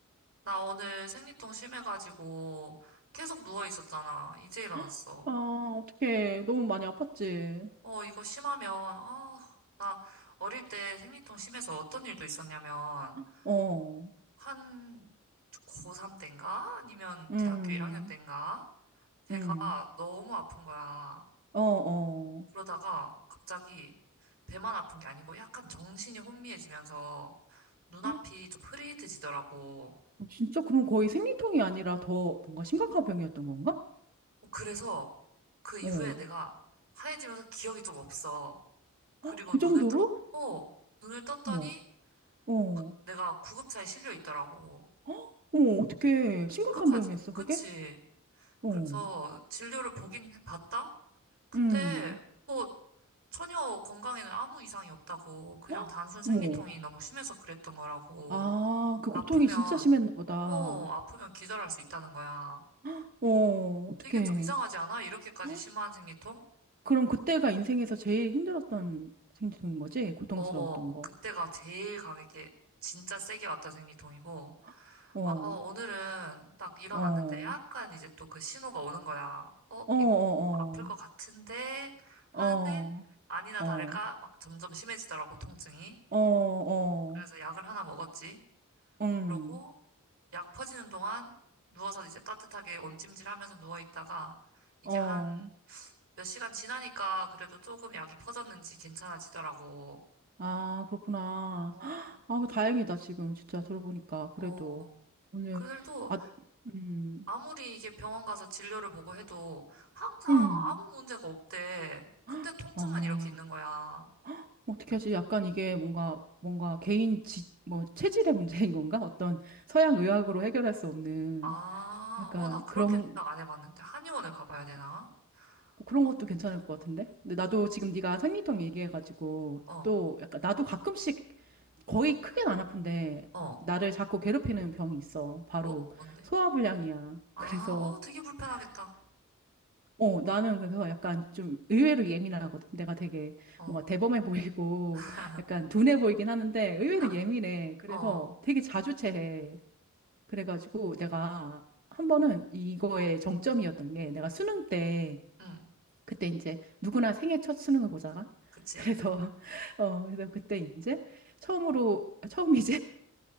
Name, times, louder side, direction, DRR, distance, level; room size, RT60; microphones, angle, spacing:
voice 1, 0.4-5.3 7.8-13.5 14.4-15.1 15.7-18.6 19.3-21.2 22.5-23.1 23.5-23.9 24.2-29.9 34.5-35.1 35.6-36.5 36.9-38.6 39.2-39.8 40.3-40.7 41.0-41.8 43.0-44.9 46.7-47.0 47.3-48.0 48.4-50.9 51.6-52.2 52.5-52.7 53.3-58.5 59.1-59.9 60.4-62.6 64.0-66.4 70.4-72.5 72.8-79.8 80.7-82.8 83.3-85.9 87.1-88.4 89.3-89.7 90.3-91.4 91.7-94.3 94.8-95.4 95.7-95.9 96.2-100.0 101.7-102.1 104.4-105.0 105.5-106.3 107.3-114.1 121.4-125.1 125.3-125.7 126.0-126.2 129.7-129.9 133.3-133.6 135.6-136.3 137.4-138.9 143.6-143.8 144.9-145.4 146.9-147.1 147.9-148.3 155.4-155.6 158.5-158.9, right 3 dB, 80° right, 6 dB, 4.5 m, -40 dB
voice 2, 5.3-7.7 13.5-14.1 17.3-18.1 19.3-19.8 21.5-22.5 28.0-28.2 30.3-33.8 35.8-36.2 39.2-40.2 41.5-41.7 42.5-43.0 45.1-47.2 47.5-47.6 48.6-49.0 51.5-52.2 55.7-55.9 56.3-56.6 58.3-60.9 62.8-64.5 65.4-65.6 66.8-69.1 69.4-71.1 74.6-74.7 75.1-75.5 76.9-77.5 79.9-80.9 82.3-83.0 83.6-84.0 86.1-87.2 89.0-89.6 94.8-95.5 100.4-104.8 105.3-105.6 106.1-106.2 106.7-107.3 110.3-110.7 112.3-112.5 112.8-113.4 114.2-121.5 122.3-123.1 125.9-131.2 131.9-133.3 133.7-135.9 136.2-137.9 140.0-149.6 150.3-151.6 151.9-155.2 156.1-158.3 158.8-162.8, right 3 dB, 45° right, 6 dB, 0.9 m, -31 dB
17.0 x 16.5 x 5.3 m, 0.72 s
head